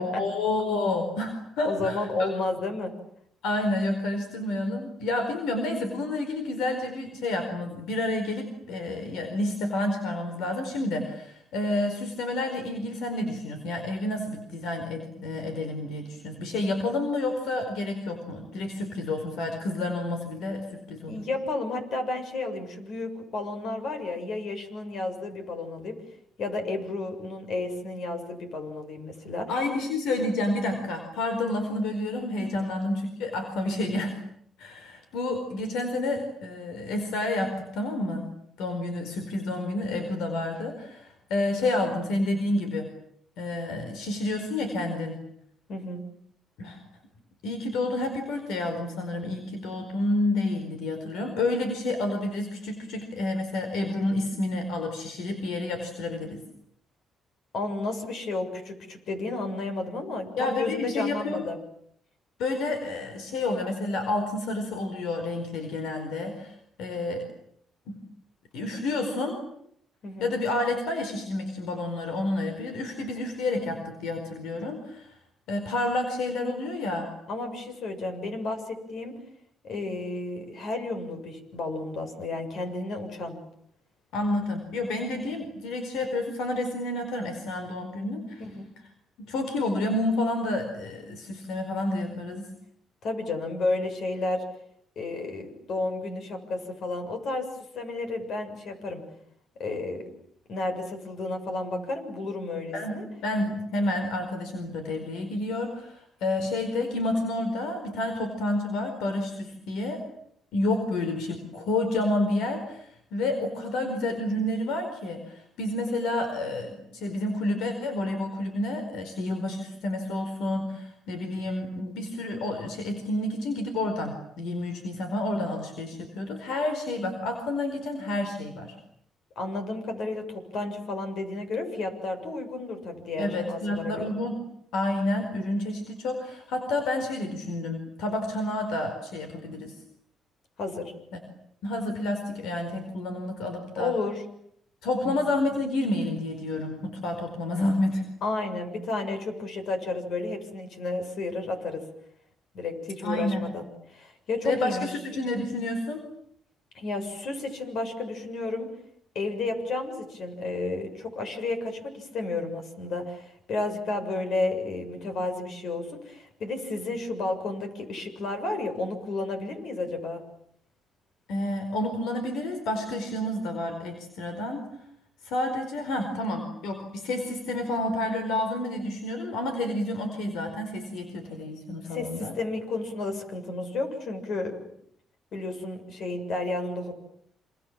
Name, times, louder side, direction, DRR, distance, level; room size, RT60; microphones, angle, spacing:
voice 1, 0.0-2.3 3.4-21.2 29.5-34.2 34.6-38.3 38.6-42.9 43.4-45.2 46.6-46.8 47.4-56.4 60.4-61.4 62.4-67.2 67.9-68.0 68.5-69.4 70.2-75.1 75.5-77.1 84.1-88.4 89.3-92.5 102.7-110.0 110.5-128.7 133.2-134.4 134.7-139.7 141.6-143.9 144.8-148.1 153.0-153.5 154.4-156.0 171.3-174.7 175.2-182.3, left 2 dB, 90° left, 6 dB, 4.6 m, -29 dB
voice 2, 1.6-2.9 21.1-26.0 26.4-29.5 32.5-32.6 45.7-46.0 57.5-61.6 70.0-70.3 77.3-79.1 79.6-83.4 88.5-88.7 93.0-94.4 95.0-97.5 97.7-99.0 99.6-100.1 100.5-103.0 129.4-134.1 140.6-140.9 143.8-144.2 145.0-145.2 148.2-151.8 152.5-155.0 156.7-158.7 159.2-170.2 181.9-184.5 185.3-186.9, left 2 dB, 65° left, 8 dB, 7.2 m, -32 dB
28.0 x 27.5 x 7.6 m, 0.72 s
cardioid pair, 90°, 0 cm